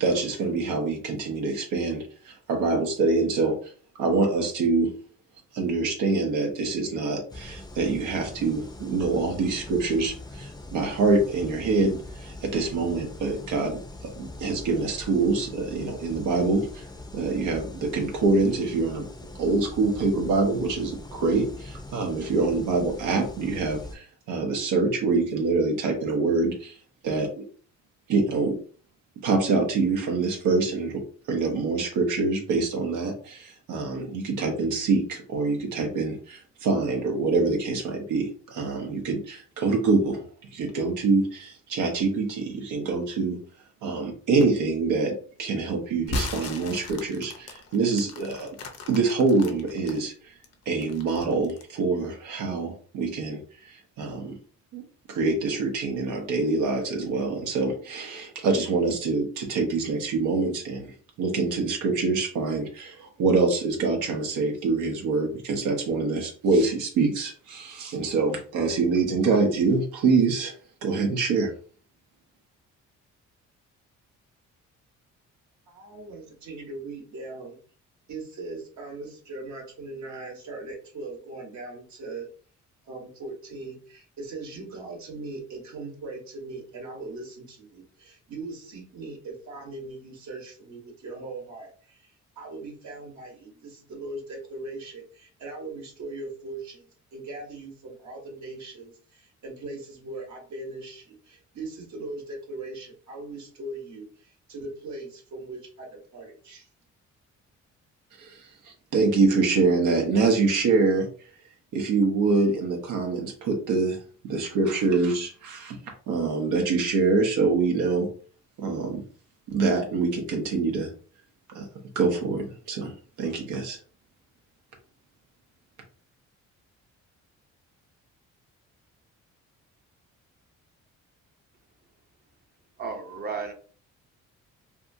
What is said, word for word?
that's just going to be how we continue to expand our Bible study. And so I want us to understand that this is not that you have to know all these scriptures by heart in your head at this moment, but God has given us tools, uh, you know, in the Bible. Uh, you have the concordance if you're on an old school paper Bible, which is great. Um, if you're on the Bible app, you have uh, the search where you can literally type in a word that, you know, pops out to you from this verse, and it'll bring up more scriptures based on that. Um, you could type in seek, or you could type in find, or whatever the case might be. Um, you could go to Google. You could go to ChatGPT. You can go to um, anything that can help you just find more scriptures. And this is uh, this whole room is a model for how we can um, create this routine in our daily lives as well. And so I just want us to to take these next few moments and look into the scriptures, find what else is God trying to say through his word, because that's one of the ways he speaks. And so as he leads and guides you, please go ahead and share. I will continue to read down. It says, um, this is Jeremiah twenty-nine, starting at twelve, going down to um, fourteen. It says, you call to me and come pray to me, and I will listen to you. You will seek me and find me when you search for me with your whole heart. I will be found by you. This is the Lord's declaration. And I will restore your fortunes and gather you from all the nations and places where I banished you. This is the Lord's declaration. I will restore you to the place from which I departed. Thank you for sharing that. And as you share, if you would, in the comments, put the, the scriptures um, that you share, so we know um, that, and we can continue to uh, go forward. So thank you, guys. All right.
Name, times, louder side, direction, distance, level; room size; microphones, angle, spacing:
voice 1, 0.0-3.7 4.0-5.0 5.5-16.9 17.1-19.1 19.3-26.8 27.0-27.4 28.1-28.6 29.2-40.2 40.5-43.4 43.8-48.5 48.9-50.4 50.7-54.4 54.7-70.6 70.8-71.5 108.2-111.1 111.7-115.8 116.1-118.1 118.6-119.0 119.5-120.9 121.5-121.7 121.9-123.8, right 3 dB, 85° right, 0.7 m, -25 dB
sound 1, 7.3-24.0, left 2 dB, 15° left, 0.5 m, -42 dB
sound 2, 46.0-50.0 50.4-51.7, left 2 dB, 55° left, 0.6 m, -36 dB
voice 2, 75.7-77.6 78.1-82.3 82.8-106.7, right 2 dB, 65° right, 1.0 m, -40 dB
voice 3, 132.8-133.5, right 5 dB, 30° right, 0.6 m, -33 dB
2.7 x 2.3 x 2.6 m
cardioid pair, 90°, 30 cm